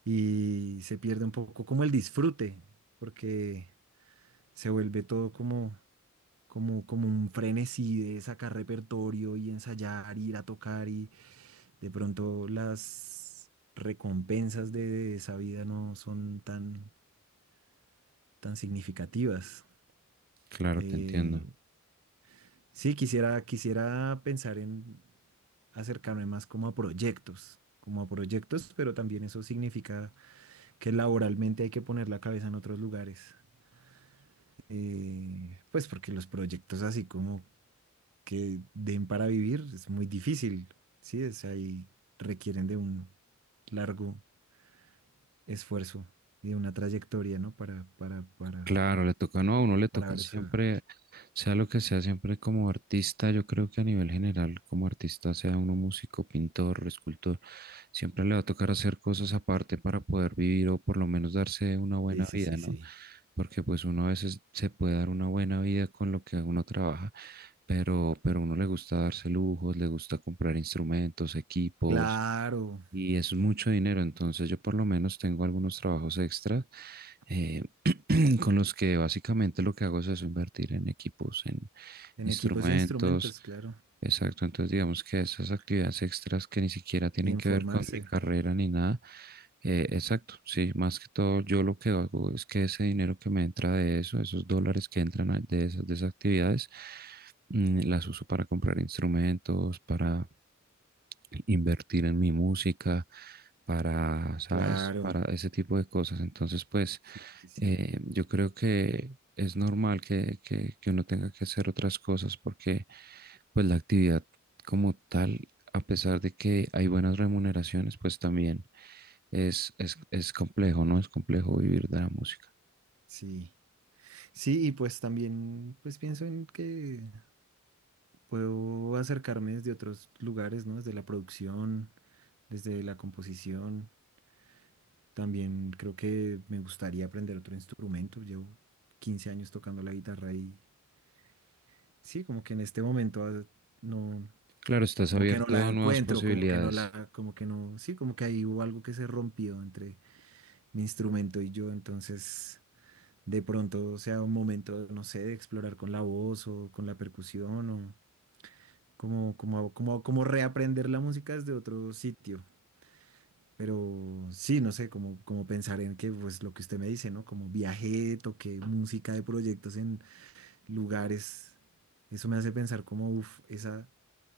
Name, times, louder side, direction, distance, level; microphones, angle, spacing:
voice 1, 0.1-2.6 3.0-3.7 4.6-5.8 6.5-13.5 13.8-16.8 18.4-19.6 20.8-21.5 22.3-22.5 22.7-25.0 25.7-27.6 27.9-33.4 33.9-34.0 34.7-37.4 38.3-40.7 41.0-41.9 42.2-43.1 43.7-44.2 45.5-46.1 46.4-48.7 49.9-50.5 62.1-62.8 71.9-72.8 82.2-83.8 87.2-88.0 104.5-105.2 107.4-107.7 123.1-123.5 124.0-127.1 128.3-131.9 132.5-133.9 135.2-138.5 139.0-140.6 142.0-143.5 143.8-144.3 145.1-152.6 152.9-157.9 158.4-158.7 159.0-162.4 163.6-171.5 172.1-173.9, right 4 dB, 80° right, 0.7 m, -34 dB
voice 2, 20.5-21.4 48.7-50.8 51.1-72.1 72.9-83.3 84.0-87.9 88.1-100.3 101.3-103.4 103.7-114.2 114.7-115.4 115.7-122.4 144.6-146.8, right 2 dB, 45° right, 1.1 m, -30 dB
head